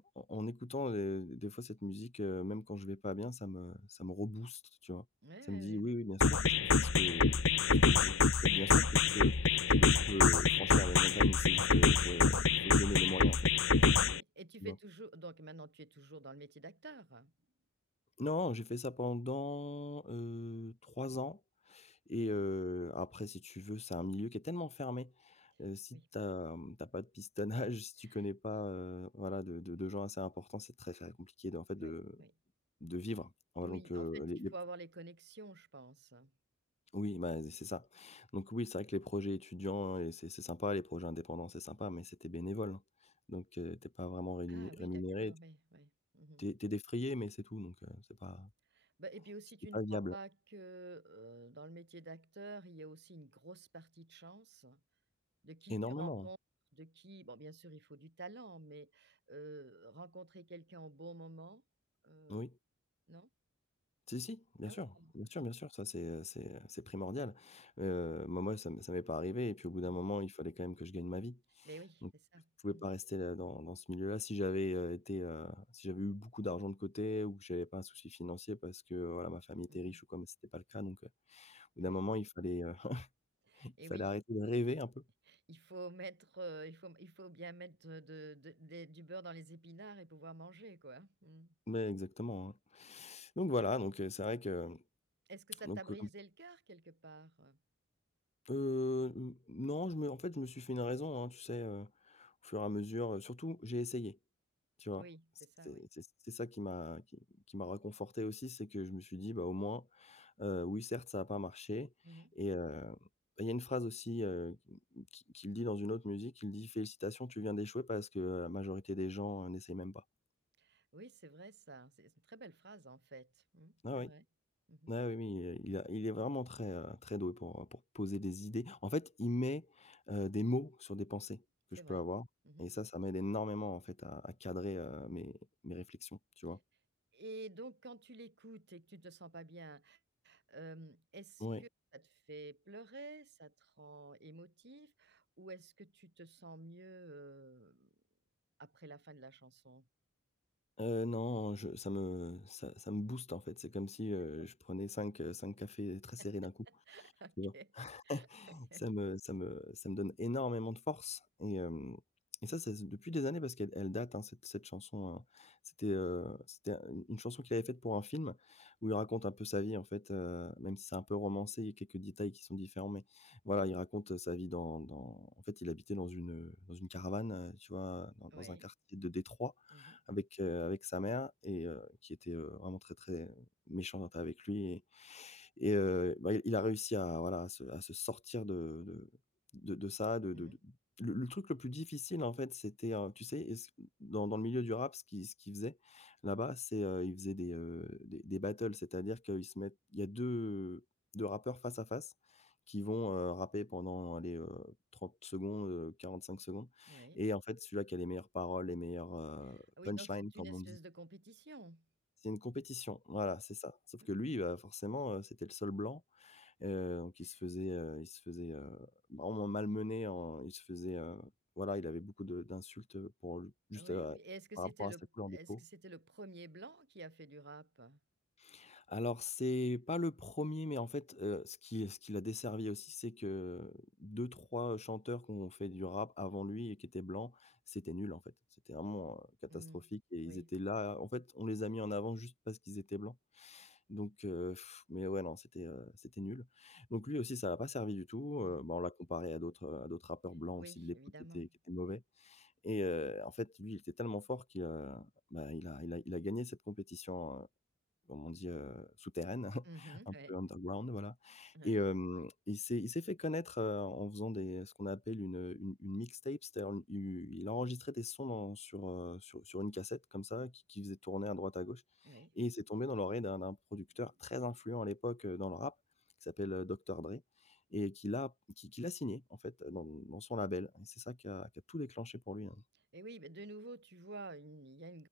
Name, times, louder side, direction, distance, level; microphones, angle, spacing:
voice 1, 0.0-5.0 5.5-7.4 7.8-13.5 14.6-14.7 18.2-21.4 21.7-32.2 32.8-33.3 33.5-34.5 36.9-42.8 43.3-45.3 46.4-48.5 49.7-50.2 55.7-56.3 62.3-62.5 64.1-71.7 72.0-72.1 72.6-80.3 80.5-81.0 81.3-83.1 83.6-85.0 91.7-94.8 95.6-96.1 98.5-104.2 104.8-105.0 105.6-107.0 107.5-111.9 112.3-113.0 113.4-120.0 123.8-124.1 124.9-131.4 131.7-132.3 132.6-135.4 135.6-136.1 136.4-136.6 141.4-141.6 150.8-156.5 157.4-162.0 162.4-189.1 189.5-190.6 191.0-200.8 201.1-204.7 205.0-210.8 212.2-221.3 221.6-224.2 224.6-225.6 228.4-238.2 238.7-239.3 239.5-251.0 251.3-257.5 258.1-275.7 276.2-282.6, left 2 dB, 35° left, 1.4 m, -40 dB
voice 2, 5.2-5.9 13.7-17.3 22.2-22.5 25.9-26.1 31.8-32.3 33.6-36.3 44.5-46.4 48.7-54.8 55.4-56.4 56.7-61.6 62.0-62.5 63.1-63.3 64.7-65.1 71.6-72.8 79.7-80.0 81.8-82.2 83.5-84.1 85.3-91.5 95.3-97.6 105.0-105.9 112.0-112.3 120.6-124.2 124.7-124.9 131.8-132.0 132.4-132.7 137.1-140.0 140.2-147.9 148.6-149.8 154.4-154.5 156.2-156.3 156.9-157.7 158.0-158.8 178.3-178.7 179.7-179.9 190.3-190.6 206.9-207.2 209.5-211.8 223.7-225.0 225.3-228.0 239.5-239.9 240.3-240.5 248.4-248.6 250.6-251.4 259.6-260.4 261.5-261.8 272.0-272.3 282.9-285.1, right 2 dB, 55° right, 4.4 m, -51 dB
sound 1, 6.2-14.2, left 5 dB, 75° left, 1.1 m, -27 dB
head